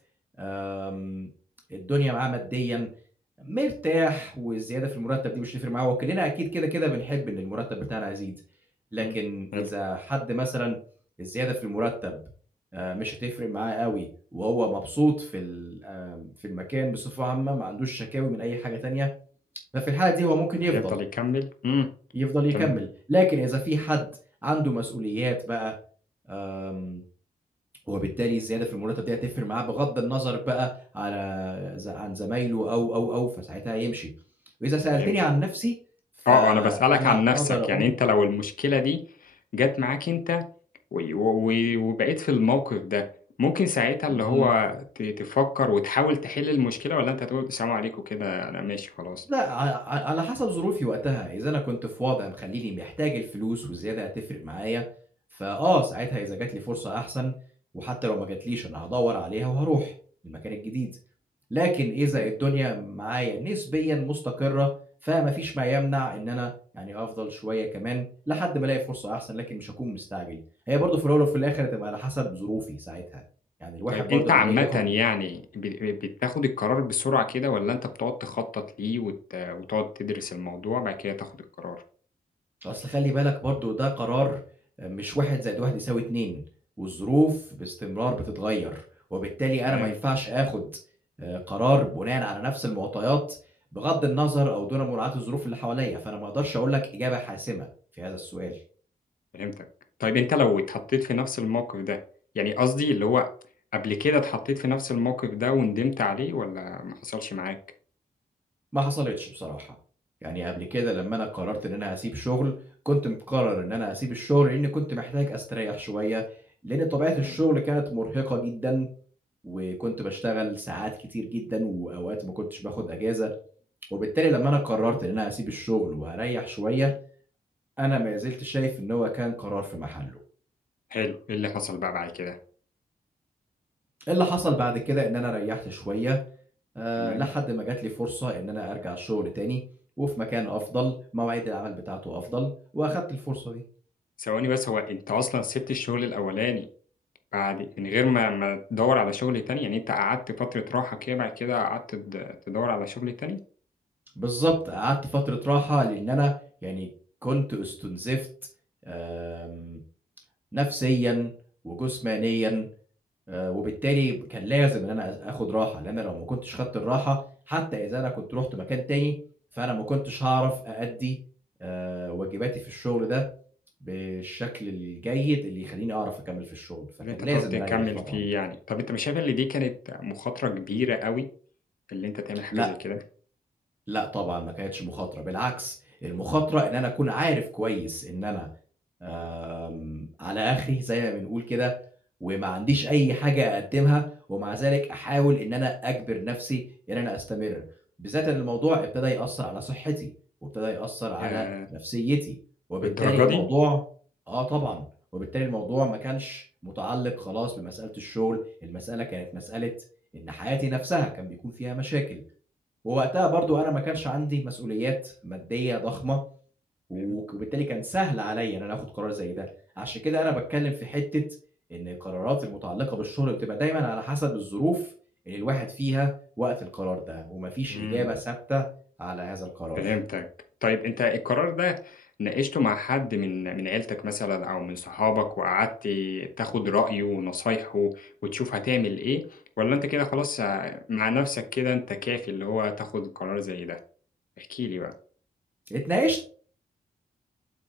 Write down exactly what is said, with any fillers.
آمم، الدنيا معاه ماديًا مرتاح، والزيادة في المرتب دي مش هتفرق معاه، هو كلنا أكيد كده، كده بنحب إن المرتب بتاعنا يزيد، إمم، لكن حلو. إذا حد مثلًا الزيادة في المرتب آآ، مش هتفرق معاه أوي، وهو مبسوط في ال آآ، في المكان بصفة عامة، ما عندوش شكاوي من أي حاجة تانية، ففي الحالة دي هو ممكن هيفضل يفضل. يكمّل؟ إمم، يفضل تمام. يكمّل، لكن إذا في حد عنده مسؤوليات بقى آمم، وبالتالي الزيادة في المرتب دي هتفرق معاه بغض النظر بقى على ز عن زمايله أو، أو، أو، فساعتها يمشي. وإذا سألتني فهمتك. عن نفسي، آه، أنا باسألك عن فأنا أقدر نَفْسك، يعني أقول أنت لو المشكلة دي جات معاك أنت و و وبقيت في الموقف ده، ممكن ساعتها اللي اهم. هو ت تفكّر وتحاول تحل المشكلة والّا أنت تقول سلام عليكم كده أنا ماشي خلاص؟ لأ، ع ع على حسب ظروفي وقتها، إذا أنا كنت في وضع مخلّيني محتاج الفلوس والزيادة هتفرق معايا، فآه، ساعتها إذا جات لي فرصة أحسن وحتى لو ما جاتليش أنا هادوّر عليها وهاروح المكان الجديد. لكن إذا الدنيا معايا نسبيًا مستقرة، فما فيش ما يمنع إن أنا يعني أفضل شوية كمان لحد ما ألاقي فرصة أحسن، لكن مش هاكون مستعجل. هي برضه في الأول وفي الآخر هتبقى على حسب ظروفي ساعتها، يعني الواحد طيب أنت برضه لمّا ييجي عامةً ياخد يعني ب بتاخد القرار بسرعة كده والّا أنت بتقعد تخطّط ليه وت وتقعد تدرس الموضوع بعد كده تاخد القرار؟ أصل خلّي بالك برضه ده قرار مش واحد زائد واحد يساوي اتنين والظروف باستمرار بتتغيّر، وبالتالي أنا ما تمام. ينفعش آخُد آآ قرار بناءً على نفس المعطيات بغض النظر أو دون مراعاة الظروف اللي حواليّا، فأنا ما أقدرش أقول لك إجابة حاسمة في هذا السؤال. فهمتك. طيب أنت لو اتحطيت في نفس الموقف ده، يعني قصدي اللي هو قبل كده اتحطيت في نفس الموقف ده وندمت عليه والّا ما حصلش معاك؟ ما حصلتش بصراحة، يعني قبل كده لمّا أنا قررت إن أنا هاسيب شغل، كنت مقرر إن أنا هاسيب الشغل لإني كنت محتاج أستريّح شوية، لإن طبيعة إمم. الشغل كانت مرهقة جدًا، وكنت باشتغل ساعات كتير جدًا، وأوقات ما كنتش باخد أجازة، وبالتالي لمّا أنا قررت إن أنا هاسيب الشغل وهاريّح شوية، أنا ما زلت شايف إن هو كان قرار في محله. حلو، إيه اللي حصل بقى بعد كده؟ اللي حصل بعد كده إن أنا ريّحت شوية آآ، تمام. لحد ما جات لي فرصة إن أنا أرجع الشغل تاني، وفي مكان أفضل، مواعيد العمل بتاعته أفضل، وأخدت الفرصة دي. ثواني بس، هو أنت أصلًا سِبت الشغل الأولاني بعد من غير ما ما تدوّر على شغل تاني؟ يعني أنت قعدت فترة راحة كده بعد كده قعدت تد تدوّر على شغل تاني؟ بالضبط، قعدت فترة راحة لإن أنا يعني كنت استُنزفت آمم، نفسيًا وجسمانيًا، آآ، وبالتالي كان لازم إن أنا آخد راحة، لإن أنا لو ما كنتش خدت الراحة، حتى إذا أنا كنت رُحت مكان تاني، فأنا ما كنتش هاعرف أأدّي آآ، واجباتي في الشغل ده بالشكل الجيد اللي يخلّيني أعرف أكمّل في الشغل، اللي فكان أنت تقعد لازم أريّح تكمّل طبعًا. فيه يعني. طب أنت مش شايف إن دي كانت مخاطرة كبيرة أوي، اللي أنت تعمل حاجة زي لأ، كده؟ لأ طبعًا ما كانتش مخاطرة، بالعكس المخاطرة إن أنا أكون عارف كويس إن أنا آمم، على آخري زي ما بنقول كده، وما عنديش أي حاجة أقدّمها، ومع ذلك أحاول إن أنا أجبر نفسي إن أنا أستمر، بالذات إن الموضوع ابتدى يأثّر على صحتي، وابتدى يأثّر على ياه! نفسيتي، وبالتالي للدرجة دي! الموضوع آه طبعًا، وبالتالي الموضوع ما كانش متعلق خلاص بمسألة الشغل، المسألة كانت مسألة إن حياتي نفسها كان بيكون فيها مشاكل. ووقتها برضه أنا ما كانش عندي مسؤوليات مادية ضخمة، تمام. وك وبالتالي كان سهل عليّا إن أنا آخُد قرار زي ده، عشان كده أنا باتكلّم في حتّة إن القرارات المتعلقة بالشغل بتبقى دايمًا على حسب الظروف اللي الواحد فيها وقت القرار ده، وما فيش إجابة إمم. ثابتة على هذا القرار. فهمتك. طيب أنت القرار ده ناقشته مع حد من من عيلتك مثلًا أو من صحابك وقعدت تاخد رأيه ونصايحه وتشوف هتعمل إيه، والّا أنت كده خلاص ع مع نفسك كده أنت كافي اللي هو تاخد قرار زي ده؟ احكِ لي بقى. اتناقشت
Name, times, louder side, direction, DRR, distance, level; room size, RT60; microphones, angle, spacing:
voice 1, 0.4-1.3 1.7-2.9 3.4-8.4 8.9-10.8 11.2-12.2 12.7-19.1 19.7-21.0 22.1-24.1 24.4-25.7 26.3-27.0 27.9-30.7 30.9-34.1 34.6-35.7 36.3-37.9 44.1-44.5 49.3-54.8 55.3-57.3 57.7-59.9 60.2-60.9 61.5-64.7 65.0-70.4 70.7-73.2 73.6-74.7 82.6-84.4 84.8-86.4 86.8-88.8 89.1-90.7 91.2-93.2 93.7-97.7 98.0-98.6 108.7-109.7 110.2-112.5 112.8-116.2 116.6-118.9 119.4-123.3 123.9-126.9 127.8-130.2 134.1-136.2 136.7-139.6 140.0-143.6 154.2-156.3 156.6-156.9 157.2-158.3 158.8-159.8 160.5-161.3 161.6-162.7 163.3-167.2 167.5-169.1 169.5-171.2 171.6-173.2 173.8-178.2 182.5-182.7 183.9-185.8 186.0-188.5 189.0-191.7 192.2-194.0 194.3-196.6 196.9-197.6 198.0-200.1 200.5-202.4 202.7-203.8 204.3-204.8 205.1-209.7 210.1-212.2 212.8-216.2 216.9-219.5 219.8-221.2 221.7-224.9 225.3-226.1 226.4-228.6 229.0-230.0 245.7-246.2, right 1 dB, 10° right, 0 dB, 1.4 m, -27 dB
voice 2, 20.7-21.9 22.5-22.8 34.9-35.1 36.2-40.4 40.9-43.0 43.4-49.2 62.1-62.3 73.9-81.3 81.6-81.8 89.7-90.0 99.3-99.6 100.0-102.0 102.3-103.3 103.7-107.6 117.2-117.3 130.9-132.4 137.0-137.3 144.2-146.7 147.3-153.4 177.0-181.3 181.9-183.0 201.2-201.7 202.8-203.4 216.9-217.2 227.7-228.1 229.7-230.2 230.6-243.8 244.4-244.9, left 5 dB, 65° left, 8 dB, 1.0 m, -26 dB
7.6 x 6.1 x 2.9 m, 0.42 s
wide cardioid pair, 150°, 16 cm